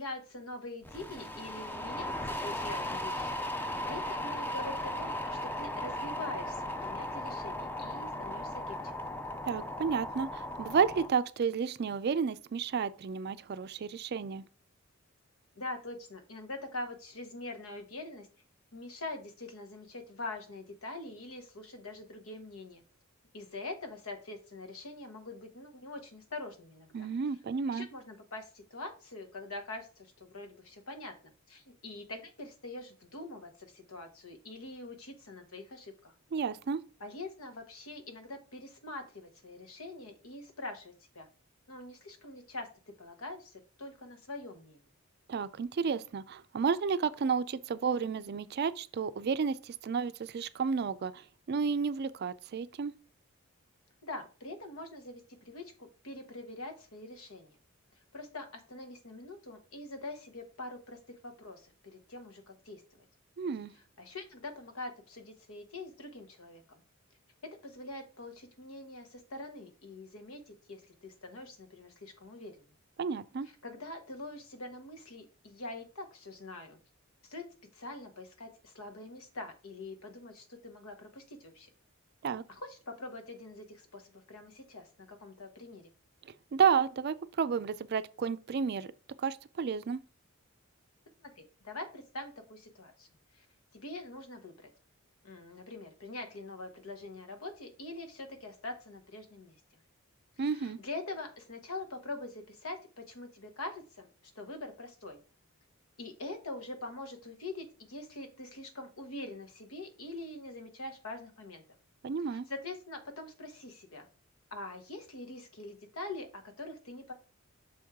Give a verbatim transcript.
Появляются новые идеи или меняются приоритеты. Это именно говорит о том, что ты развиваешься в принятии решений и становишься гибче. Так, понятно. А бывает ли так, что излишняя уверенность мешает принимать хорошие решения? Да, точно. Иногда такая вот чрезмерная уверенность мешает действительно замечать важные детали или слушать даже другие мнения. Из-за этого, соответственно, решения могут быть ну, не очень осторожными иногда. Мгм, Еще понимаю. можно попасть в ситуацию, когда кажется, что вроде бы все понятно. И тогда перестаешь вдумываться в ситуацию или учиться на твоих ошибках. Ясно. Полезно вообще иногда пересматривать свои решения и спрашивать себя, ну не слишком ли часто ты полагаешься только на свое мнение? Так, интересно. А можно ли как-то научиться вовремя замечать, что уверенности становится слишком много, ну и не увлекаться этим? Да, при этом можно завести привычку перепроверять свои решения. Просто остановись на минуту и задай себе пару простых вопросов перед тем уже, как действовать. М, А еще иногда помогает обсудить свои идеи с другим человеком. Это позволяет получить мнение со стороны и заметить, если ты становишься, например, слишком уверенным. понятно. Когда ты ловишь себя на мысли «я и так все знаю», стоит специально поискать слабые места или подумать, что ты могла пропустить вообще. А Так. хочешь попробовать один из этих способов прямо сейчас, на каком-то примере? Да, давай попробуем разобрать какой-нибудь пример. Это кажется полезным. Ну, смотри, давай представим такую ситуацию. Тебе нужно выбрать, м, например, принять ли новое предложение о работе или все-таки остаться на прежнем месте. Угу. Для этого сначала попробуй записать, почему тебе кажется, что выбор простой. И это уже поможет увидеть, если ты слишком уверена в себе или не замечаешь важных моментов. Понимаю. Соответственно, потом спроси себя, а есть ли риски или детали, о которых ты не подумала?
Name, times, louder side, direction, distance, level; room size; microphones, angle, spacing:
voice 1, 0.0-3.3 3.9-8.9 15.5-18.3 18.7-22.8 23.3-27.1 27.7-36.1 37.0-41.3 41.7-43.5 43.8-44.8 54.0-57.6 58.1-63.1 64.0-66.8 67.4-72.6 73.6-76.8 77.2-77.5 77.7-81.7 82.5-85.9 91.2-93.1 93.3-93.4 93.7-94.7 95.2-99.6 100.4-104.1 104.3-105.2 106.0-111.6 112.3-114.1 114.5-117.1, left 2 dB, 85° left, 1.2 m, -44 dB
sound 1, 0.8-11.1, left 1 dB, 10° left, 0.5 m, -37 dB
voice 2, 9.4-14.4 26.9-27.9 36.3-36.8 45.3-52.9 63.4-63.7 73.0-73.5 82.2-82.4 86.3-88.9 89.2-90.0 100.4-100.8 112.0-112.5, right 6 dB, 50° right, 0.4 m, -31 dB
6.2 x 4.6 x 3.6 m
head